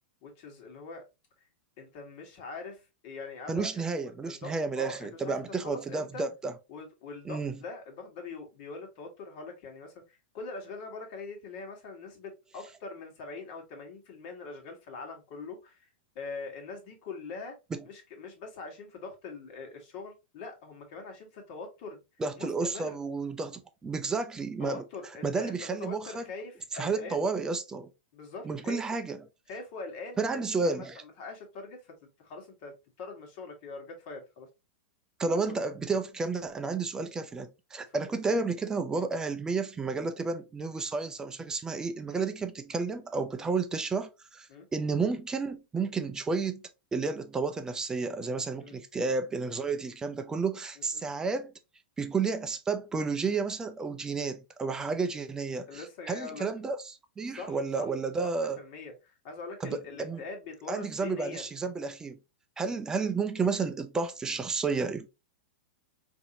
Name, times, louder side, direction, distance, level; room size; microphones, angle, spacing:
voice 1, 0.2-1.0 1.8-5.3 5.6-6.2 6.7-15.8 16.1-17.6 17.8-22.0 22.4-23.0 24.6-27.3 28.1-29.0 29.5-30.9 31.2-31.9 32.2-34.5 37.9-38.0 42.1-42.3 44.5-44.7 48.6-48.8 50.8-51.0 55.7-56.5 57.2-57.9 58.2-61.5, left 4 dB, 45° left, 1.5 m, -43 dB
voice 2, 3.5-6.5 7.3-7.6 17.7-17.8 22.2-24.8 25.2-26.2 26.7-27.9 28.4-29.2 30.2-31.0 35.2-44.5 44.7-46.6 46.9-51.5 52.0-56.8 57.2-58.6 59.6-60.2 60.7-62.2 62.6-65.1, right 4 dB, 10° right, 0.4 m, -31 dB
4.0 x 2.7 x 2.8 m
supercardioid pair, 145°, 6 cm